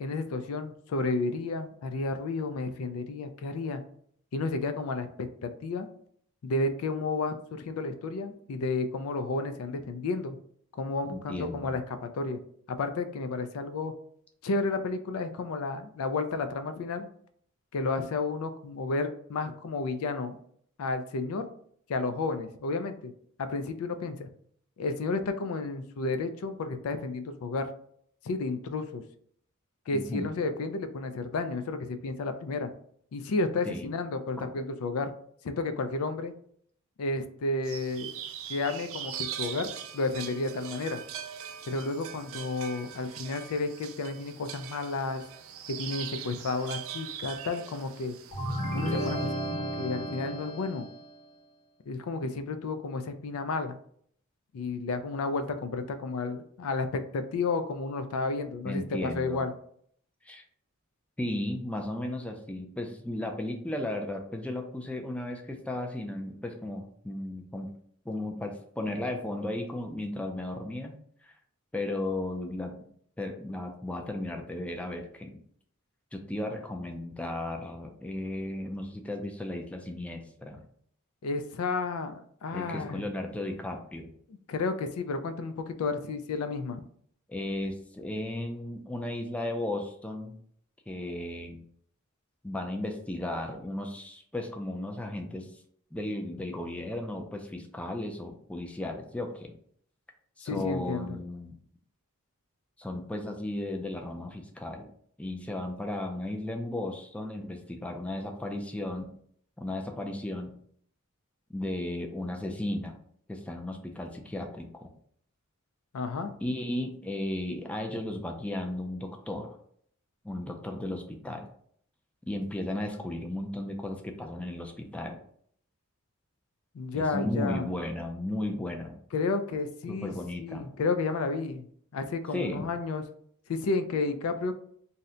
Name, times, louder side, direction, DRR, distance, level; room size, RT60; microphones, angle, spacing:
voice 1, 0.0-3.8 4.3-5.9 6.4-10.4 10.7-12.4 12.7-13.9 14.4-17.1 17.7-20.4 20.8-21.4 21.9-23.1 23.4-24.3 24.8-27.7 28.2-29.0 29.9-32.7 33.1-35.1 35.4-36.3 37.0-38.1 38.5-41.0 41.7-45.2 45.7-48.1 48.7-50.9 51.9-53.8 54.5-56.9 57.1-59.5 81.2-83.1 84.5-86.8 100.4-101.2 115.9-116.3 126.7-127.7 129.1-131.6 131.9-133.0 133.5-134.6, left 3 dB, 80° left, 9 dB, 0.4 m, -32 dB
voice 2, 11.1-11.8 29.9-30.3 33.6-33.9 34.4-34.5 58.6-59.4 60.2-60.5 61.2-67.7 68.1-71.0 71.2-71.3 71.7-72.7 73.2-75.4 76.1-80.6 82.5-84.1 87.3-90.4 90.9-91.6 92.4-95.6 95.9-99.5 100.4-101.5 102.8-104.9 105.2-109.1 109.6-110.5 111.5-112.9 113.3-114.9 116.4-119.6 120.2-121.5 122.3-125.2 126.9-129.0 129.9-130.7 132.3-132.7, left 1 dB, 5° left, 2 dB, 0.3 m, -35 dB
sound 1, 37.6-49.3, right 9 dB, 70° right, 0.3 m, -41 dB
sound 2, 48.3-51.1, right 1 dB, 35° left, 1.1 m, -33 dB
2.7 x 2.1 x 3.6 m, 0.62 s
head